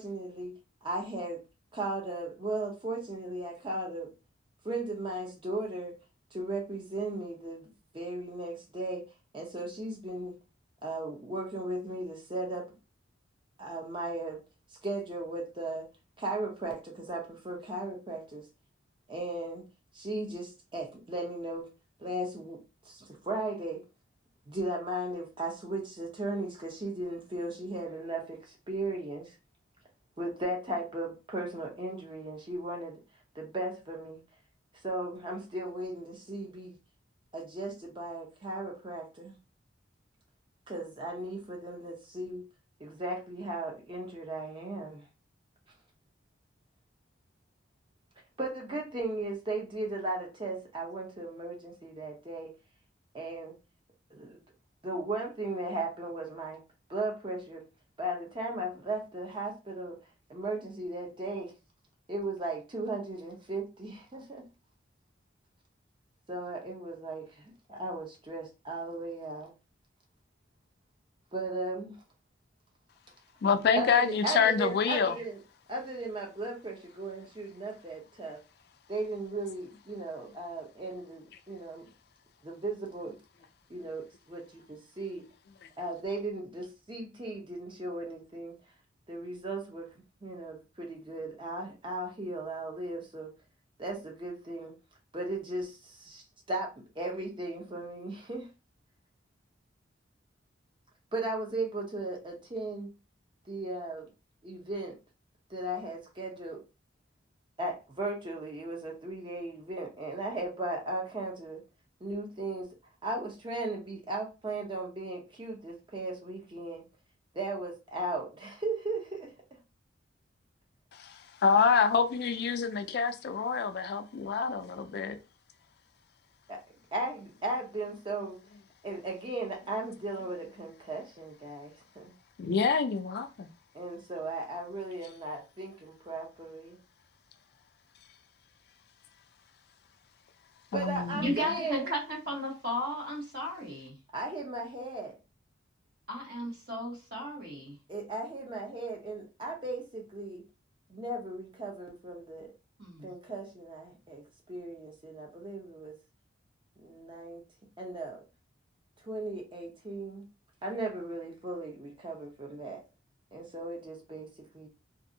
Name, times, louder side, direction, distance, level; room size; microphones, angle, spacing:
voice 1, 0.0-1.4 1.7-4.1 4.6-5.9 6.3-9.1 9.3-10.4 10.8-12.7 13.6-14.4 14.8-15.9 16.2-18.5 19.1-19.6 19.9-21.7 22.0-22.6 22.8-23.8 24.5-29.3 30.2-32.9 33.3-34.2 34.8-36.8 37.3-39.3 40.7-42.5 42.8-45.0 48.4-52.5 53.1-53.5 54.1-54.4 54.8-56.6 56.9-57.6 58.0-60.0 60.3-61.5 62.1-64.4 66.3-69.5 71.3-72.0 73.8-75.4 75.7-78.4 78.9-81.9 82.4-83.2 83.7-85.3 85.8-88.6 89.1-89.9 90.2-93.3 93.8-94.7 95.1-96.2 96.5-96.7 97.0-98.5 101.1-102.9 103.5-104.1 104.4-105.0 105.5-106.6 107.6-111.6 112.0-112.8 113.0-116.8 117.3-119.3 126.5-126.6 126.9-128.4 128.8-132.1 133.7-136.8 140.7-142.0 144.1-145.1 147.9-150.4 150.9-152.5 153.0-154.2 154.5-155.9 156.8-157.4 157.8-158.2 159.0-160.2 160.6-162.8 163.3-164.3 164.5-164.7, right 2 dB, 25° right, 0.7 m, -36 dB
voice 2, 73.4-75.2 120.9-125.2 132.4-133.5 140.7-141.4, left 6 dB, 55° left, 0.3 m, -27 dB
voice 3, 141.1-143.9 146.1-147.8 152.8-153.1, equal, 55° right, 1.3 m, -35 dB
2.6 x 2.4 x 2.7 m
head